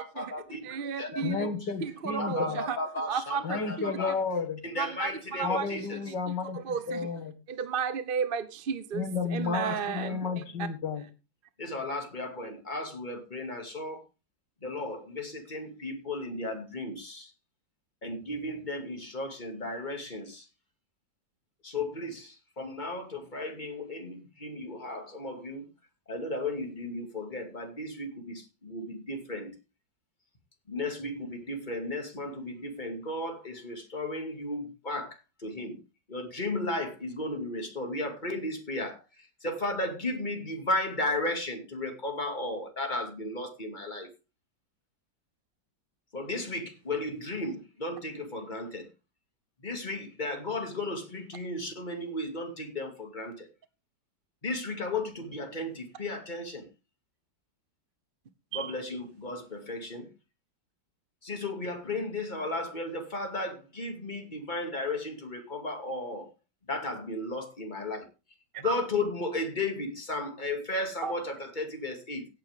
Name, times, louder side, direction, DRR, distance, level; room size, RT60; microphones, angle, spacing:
voice 1, 0.0-1.5 2.1-4.2 4.6-6.0 9.5-10.3 11.6-14.0 14.6-17.3 18.0-20.5 21.6-25.7 26.1-29.5 30.7-35.8 36.1-44.1 46.1-48.9 49.6-53.5 54.4-56.7 58.5-60.1 61.2-66.3 66.7-68.0 68.6-72.3, left 2 dB, 25° left, 4 dB, 2.6 m, -35 dB
voice 2, 0.6-1.5 1.8-2.8 3.1-3.9 4.8-5.7 6.1-6.2 6.6-7.1 7.5-10.7 58.5-58.7 68.5-68.8 71.0-71.1, right 6 dB, 45° right, 12 dB, 0.7 m, -33 dB
voice 3, 1.2-2.6 3.4-4.6 5.4-6.6 6.9-7.3 8.9-11.0, left 5 dB, 70° left, 5 dB, 2.3 m, -32 dB
15.5 x 9.1 x 3.6 m, 0.29 s
omnidirectional pair, 2.0 m